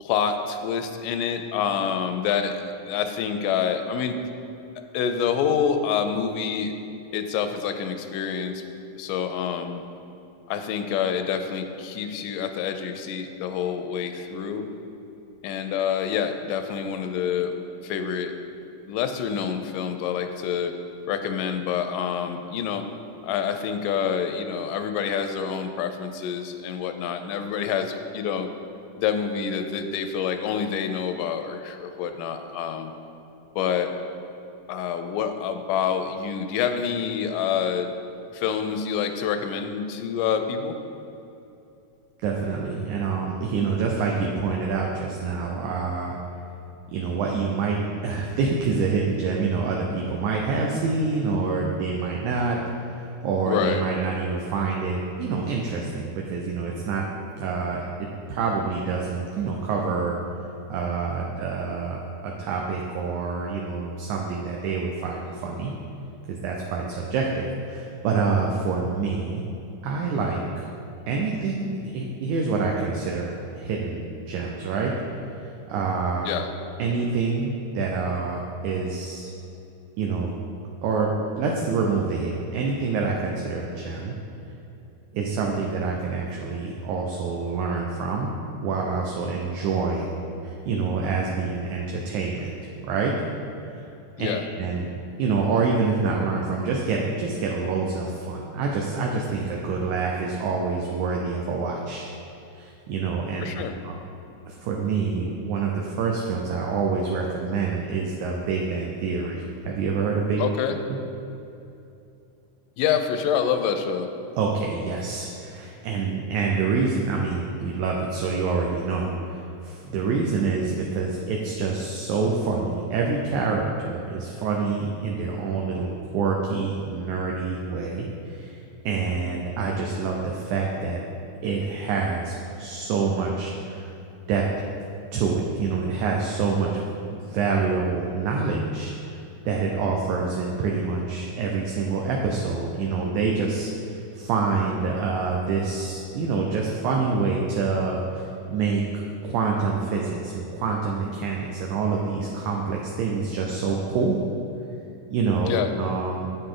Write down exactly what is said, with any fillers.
plot twist in it, um, that I think, uh I mean, uh, the whole, uh, movie itself is like an experience, so, um, I think, uh, it definitely keeps you at the edge of your seat the whole way through, and, uh, yeah, definitely one of the favorite lesser known films I like to recommend, but, um, you know, I I think, uh, you know, everybody has their own preferences and whatnot, and everybody has, you know, that movie that that they feel like only they know about or or whatnot, um, but, uh, what about you? Do you have any, uh, films you like to recommend to, uh, people? Definitely. And um, you know, just like you pointed out just now, uh, you know, what you might think is a hidden gem, you know, other people might have seen or they might not, or they Right. might not even find it, you know, interesting because, you know, it's not uh it probably doesn't, you know, cover uh a, a topic or, you know, something that they would find funny because that's quite subjective. But uh for me, I like anything. he- Here's what I consider hidden gems, right? Uh, Yeah. Anything that uh is, you know, or let's remove the hidden. Anything that I consider a gem is something that I can actually also learn from while also enjoying, you know, as being entertainment, right? And, Yeah. and you know, or even if not learn from, just get just get loads of fun. I just I just think a good laugh is always worthy of a watch, you know. For And sure. um, for me, one of the first films I always recommend is The Big Bang Theory. Have you ever heard of Big Bang Okay. Theory? Yeah, for sure, I love that show. Okay, yes. And and the reason, I mean, you love it, so you already know. The reason is because it's just so funny. Every character is funny in their own little quirky, nerdy way. And I just love the fact that it has so much depth to it. You know, it has so much valuable knowledge that it offers in pretty much every single episode. You know, they just find uh, this, you know, just funny way to make quantum physics and quantum mechanics and all of these complex things just so cool. You know, Yeah. um,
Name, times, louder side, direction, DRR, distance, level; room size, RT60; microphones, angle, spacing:
voice 1, 0.0-4.2 4.9-6.7 7.1-8.6 8.9-9.8 10.5-14.7 15.4-17.5 17.8-18.3 18.9-20.7 21.1-22.8 23.2-28.5 29.0-32.9 33.6-33.9 34.7-37.9 38.3-40.8 53.5-53.8 76.2-76.5 94.2-94.5 103.4-103.8 110.4-110.8 112.8-114.1 155.4-155.7, left 7 dB, 85° left, 7 dB, 2.1 m, -27 dB
voice 2, 42.2-46.2 46.9-47.8 48.0-52.6 52.8-57.0 57.4-60.2 60.7-62.0 62.2-65.7 66.3-69.4 69.8-70.7 71.1-74.9 75.7-76.3 76.8-79.3 80.0-80.3 80.8-81.1 81.4-84.2 85.1-88.3 88.6-92.5 92.8-93.1 93.7-93.8 94.2-94.3 94.6-94.9 95.2-102.1 102.5-103.5 103.8-104.0 104.5-110.4 110.9-111.0 114.4-128.6 128.9-131.0 131.4-133.9 134.3-134.7 135.1-136.7 137.1-139.2 139.5-154.2 155.1-155.5 155.8-156.3, right 4 dB, 75° right, -1 dB, 2.0 m, -26 dB
8.1 x 6.8 x 3.8 m, 2.8 s
omnidirectional pair, 3.7 m